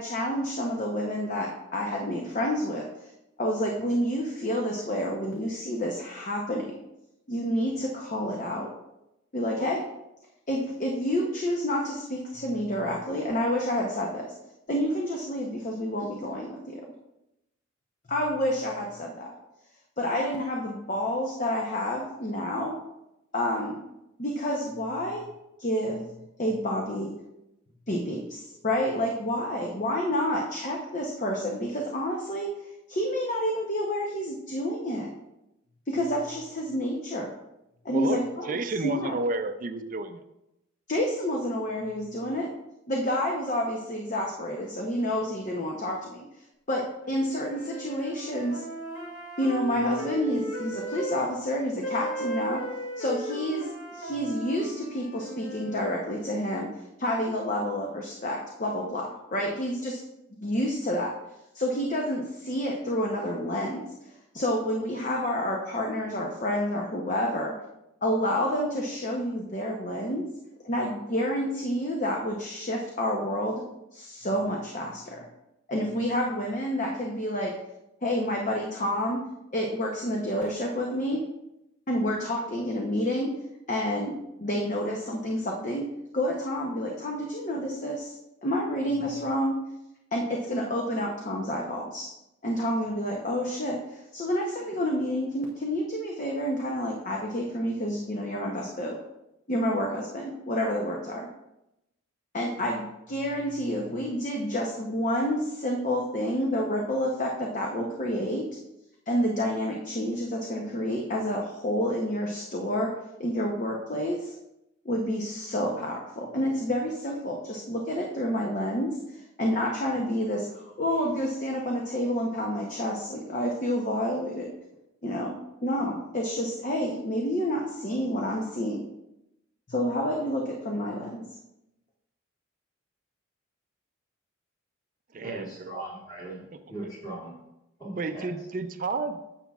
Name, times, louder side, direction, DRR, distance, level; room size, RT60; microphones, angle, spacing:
voice 1, 0.0-3.1 3.4-6.8 7.3-8.7 9.3-9.8 10.5-14.3 14.7-16.8 18.1-19.3 20.0-22.7 23.3-23.8 24.2-25.3 25.6-26.0 26.4-27.1 27.9-35.1 35.9-37.3 37.8-38.6 38.8-39.2 40.9-42.5 42.9-46.2 46.7-48.6 49.4-52.6 53.0-60.0 60.4-61.1 61.5-63.9 64.3-67.5 68.0-70.3 70.6-73.6 73.9-75.3 75.7-77.5 78.0-79.2 79.5-81.2 81.9-83.3 83.7-85.9 86.1-88.2 88.4-89.6 90.1-92.1 92.4-99.0 99.5-101.3 102.3-108.5 109.1-112.9 113.2-114.3 114.8-124.5 125.0-128.9 129.7-131.2, equal, 35° left, 0 dB, 0.7 m, -29 dB
voice 2, 37.9-40.2 135.1-135.8 138.0-139.2, right 3 dB, 40° right, 10 dB, 0.4 m, -31 dB
sound 1, 47.2-51.3 51.8-56.0, right 1 dB, 60° left, 2.1 m, -36 dB
voice 3, 135.2-136.4 136.7-137.4 137.8-138.3, right 1 dB, 20° left, -5 dB, 2.4 m, -39 dB
9.8 x 7.3 x 2.4 m, 0.89 s
head